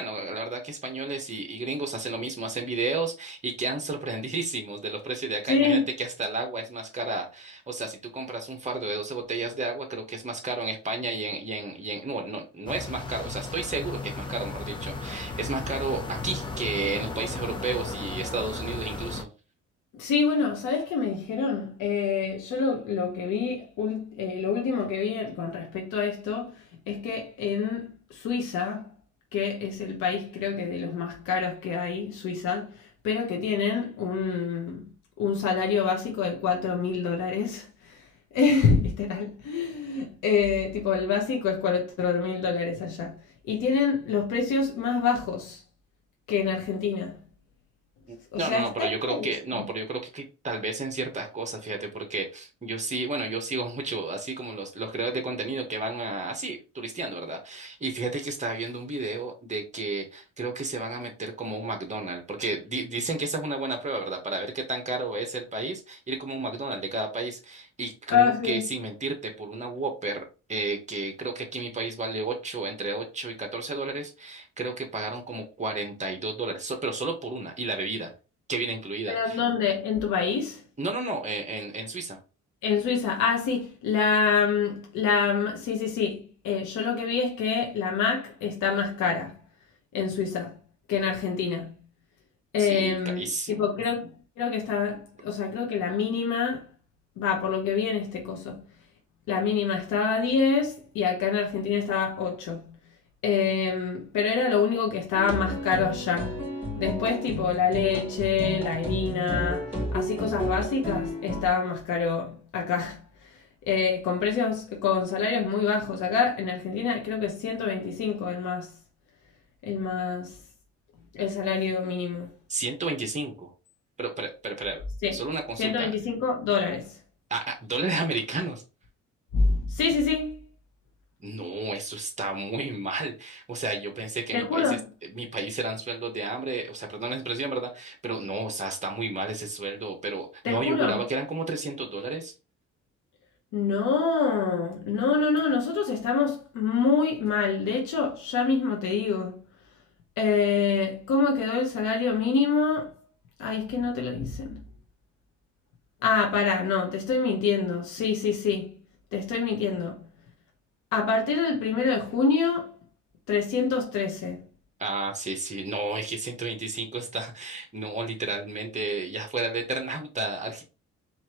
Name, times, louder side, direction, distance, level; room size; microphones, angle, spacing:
voice 1, 0.0-19.3 48.1-70.2 70.5-78.1 78.5-79.4 80.8-82.2 92.6-93.6 122.5-123.5 124.0-125.9 127.3-128.6 131.2-134.8 135.1-142.3 164.8-170.6, right 3 dB, 25° right, 1.5 m, -32 dB
voice 2, 5.5-5.8 19.9-28.9 29.3-34.8 35.2-38.0 38.3-43.1 43.5-45.6 46.3-47.2 48.3-49.6 68.1-68.6 79.1-80.6 82.6-89.4 89.9-90.6 90.9-91.7 92.5-96.7 97.2-98.6 99.3-102.6 103.2-106.3 106.8-113.0 113.7-118.7 119.6-120.4 121.1-122.3 125.0-125.2 125.6-127.0 129.3-130.4 134.3-134.8 140.4-141.0 143.5-149.4 150.2-153.0 153.4-154.6 156.0-158.8 159.1-160.0 160.9-162.7 163.3-164.4, left 5 dB, 90° left, 1.0 m, -26 dB
sound 1, 12.7-19.2, left 3 dB, 15° left, 0.8 m, -35 dB
Relaxing Music, 105.1-111.5, equal, 5° right, 2.1 m, -32 dB
4.4 x 2.9 x 3.0 m
cardioid pair, 90°, 30 cm